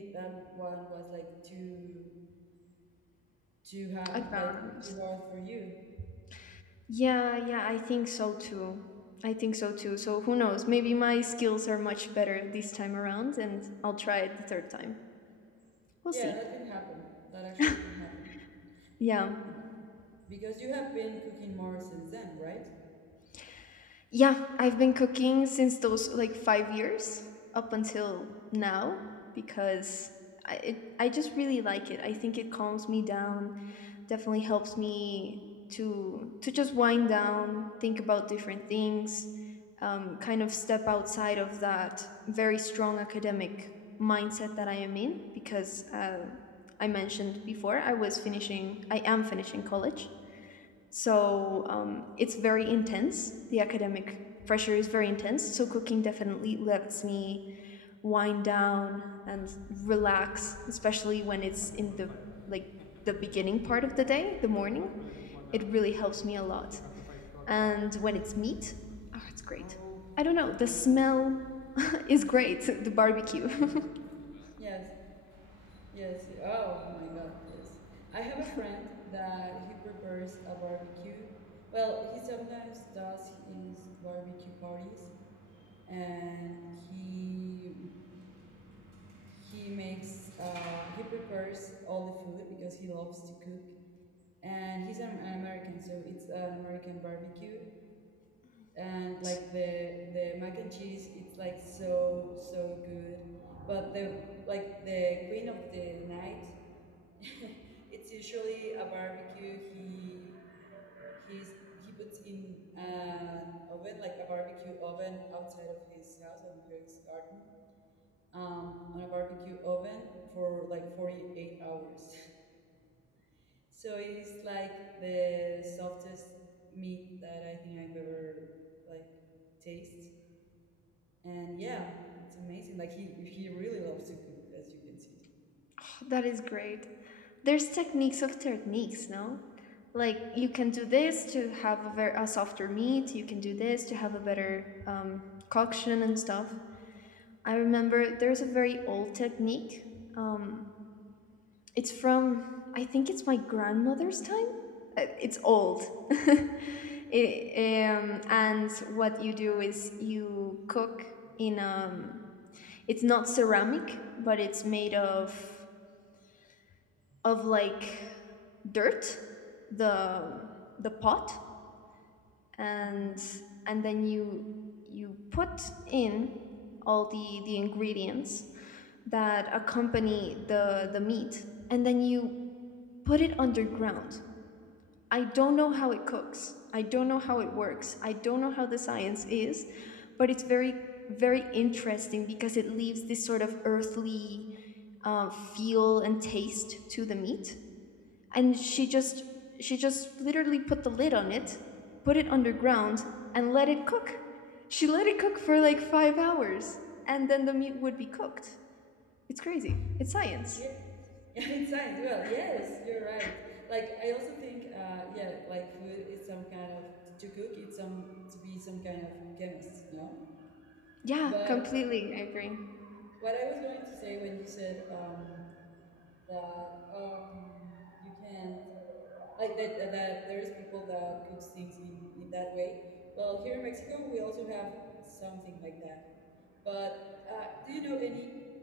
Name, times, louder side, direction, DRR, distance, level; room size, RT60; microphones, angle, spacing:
voice 1, 0.0-2.1 3.6-5.8 16.1-18.3 18.8-18.9 19.5-19.6 20.3-22.7 70.9-71.1 74.6-74.9 75.9-81.3 81.7-85.0 85.9-88.0 89.3-93.6 94.4-97.7 98.7-106.7 107.1-117.5 118.3-122.3 123.8-126.2 126.7-128.5 128.9-129.1 129.6-129.9 131.2-135.2 172.8-173.2 187.2-187.4 198.7-198.8 210.5-210.7 211.3-222.1 222.4-232.8 233.1-238.3, right 3 dB, 35° right, 5 dB, 0.8 m, -40 dB
voice 2, 4.1-4.7 6.3-6.6 6.9-8.8 9.2-15.0 16.0-16.3 17.6-17.8 18.2-18.4 19.0-19.4 23.3-27.2 27.5-29.0 29.4-30.1 30.4-35.4 35.7-39.3 39.8-43.7 44.0-45.2 45.4-46.4 46.8-50.1 50.4-50.6 50.9-54.2 54.5-62.1 62.5-62.7 63.1-66.8 67.5-68.7 69.1-69.6 70.2-71.4 71.8-73.9 99.2-99.4 135.8-139.5 139.9-145.2 145.5-146.5 147.4-149.8 150.2-150.6 151.8-152.5 152.7-154.6 155.0-161.1 161.4-162.2 162.6-165.6 167.2-168.2 168.6-169.2 169.7-170.5 170.8-171.4 172.6-173.4 173.7-174.4 174.9-176.3 176.9-181.4 181.7-182.3 183.1-184.2 185.1-190.8 191.1-194.7 195.0-197.5 198.3-199.2 199.6-201.6 202.0-203.0 203.3-204.2 204.7-206.8 207.1-208.5 209.3-210.6 213.2-213.3 221.0-222.6, left 7 dB, 30° left, 12 dB, 0.4 m, -30 dB
sound 1, 59.2-78.8, left 4 dB, 70° left, 1.0 m, -51 dB
sound 2, 75.3-91.5, right 2 dB, 85° right, 2.5 m, -55 dB
9.6 x 8.7 x 4.2 m, 2.5 s
cardioid pair, 90°, 30 cm